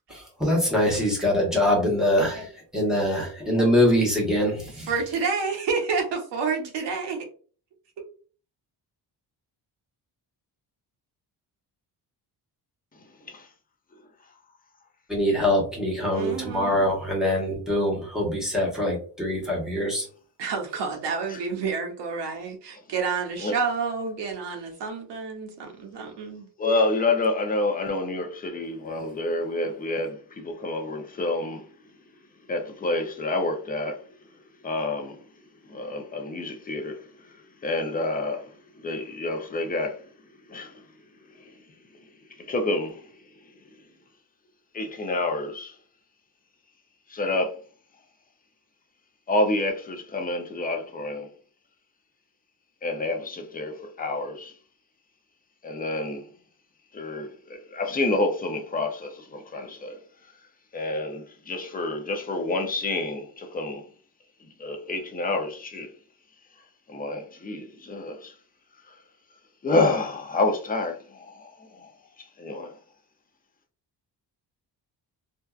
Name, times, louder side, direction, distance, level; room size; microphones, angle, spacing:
voice 1, 0.1-4.9 15.1-20.1 29.6-29.7, left 1 dB, ahead, 1.0 m, -24 dB
voice 2, 4.9-7.3 16.1-16.8 20.4-26.5, right 5 dB, 75° right, 0.7 m, -29 dB
voice 3, 26.6-31.6 32.5-34.1 34.6-35.2 35.6-40.0 40.5-40.8 41.3-41.5 42.3-43.1 44.7-45.8 47.1-47.6 49.3-51.3 52.8-54.6 55.6-56.2 56.9-60.0 60.7-63.9 64.4-65.9 66.9-68.3 69.6-71.9 72.2-72.8, left 2 dB, 20° left, 0.5 m, -28 dB
2.6 x 2.3 x 2.3 m
cardioid pair, 110°, 42 cm